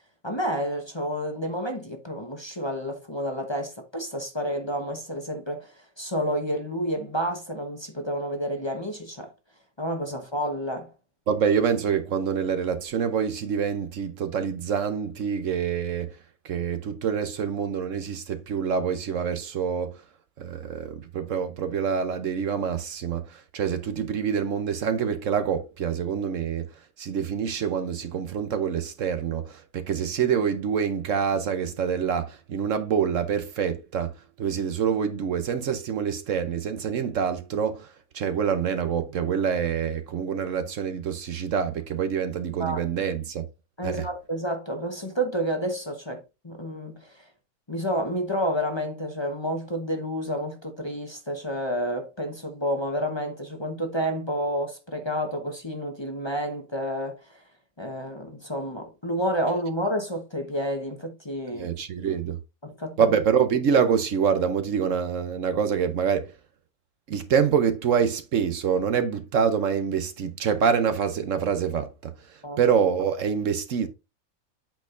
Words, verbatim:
A me c'ho dei momenti che proprio mi usciva il fumo dalla testa. Poi sta storia che dovevamo essere sempre solo io e lui e basta, non si potevano vedere gli amici, cioè è una cosa folle. Vabbè, io penso che quando nella relazione poi si diventi totalizzanti, che, che tutto il resto del mondo non esiste più, là poi si va verso eh, proprio, proprio la, la deriva massima. Cioè se tu ti privi del mondo esterno, anche perché la coppia, secondo me, si definisce quando si confronta con l'esterno. Perché se siete voi due in casa, che state là, in una bolla perfetta, dove siete solo voi due, senza stimoli esterni, senza nient'altro, cioè, quella non è una coppia, quella è comunque una relazione di tossicità, perché poi diventa di codipendenza. Eh, Esatto, esatto, ma soltanto che adesso, cioè, mm, mi, so- mi trovo veramente, cioè, molto delusa, molto triste, cioè, penso, boh, ma veramente, cioè, quanto tempo ho sprecato così inutilmente, eh, insomma, l'umore, ho l'umore sotto i piedi, infatti, eh, ci credo. ho fatto... Vabbè, però vedila così, guarda, mo ti dico una, una cosa che magari il tempo che tu hai speso non è buttato, ma è investito. Cioè, pare una fase- una frase fatta, però è investito.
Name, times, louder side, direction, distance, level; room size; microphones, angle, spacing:
voice 1, 0.2-5.7 6.0-9.3 9.8-10.9 42.6-42.8 43.8-47.2 47.7-57.2 57.8-61.7 62.6-63.1 72.4-72.6, equal, 20° left, 1.1 m, -30 dB
voice 2, 11.3-16.2 16.4-20.0 20.4-43.5 43.8-44.0 61.5-62.4 63.0-66.4 67.1-73.9, right 7 dB, 65° right, 1.1 m, -26 dB
8.3 x 6.3 x 2.6 m
omnidirectional pair, 1.5 m